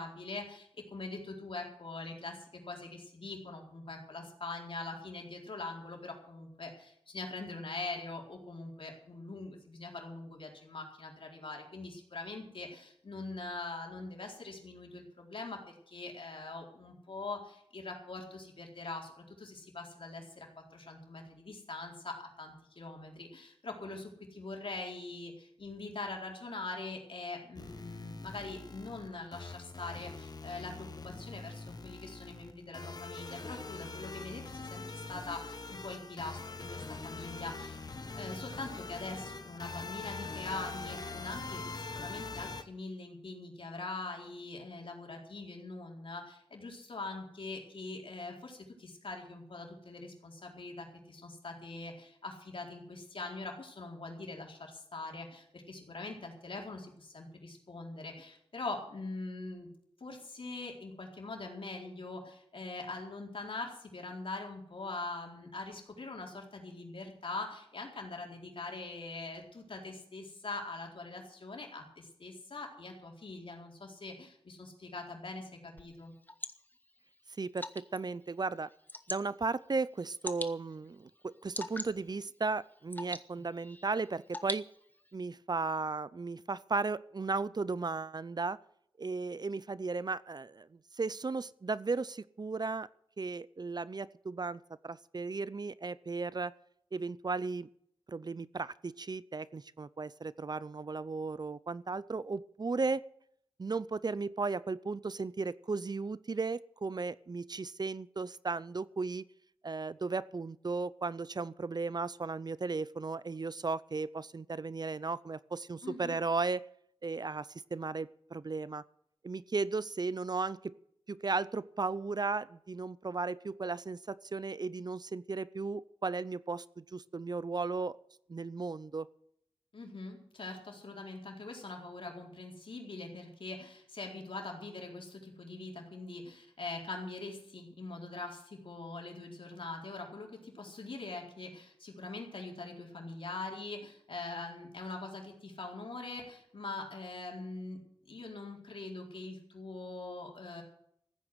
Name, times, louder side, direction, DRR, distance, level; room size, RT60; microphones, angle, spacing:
voice 1, 0.0-37.9 38.1-59.7 60.0-76.1 115.8-116.2 129.7-147.8 148.1-150.6, left 3 dB, 70° left, 1 dB, 4.3 m, -43 dB
sound 1, 27.6-42.6, left 3 dB, 45° left, 1.2 m, -43 dB
Water / Drip, 75.8-85.2, left 1 dB, 20° left, 1.3 m, -46 dB
voice 2, 77.4-78.7 79.1-84.7 85.1-88.6 89.0-92.9 93.2-96.5 96.9-97.7 98.1-103.1 103.6-109.2 109.6-116.6 117.0-118.8 119.2-120.7 121.1-128.0 128.3-129.1, right 4 dB, 45° right, 18 dB, 0.6 m, -35 dB
15.5 x 9.5 x 7.8 m, 0.70 s
wide cardioid pair, 70°, 9 cm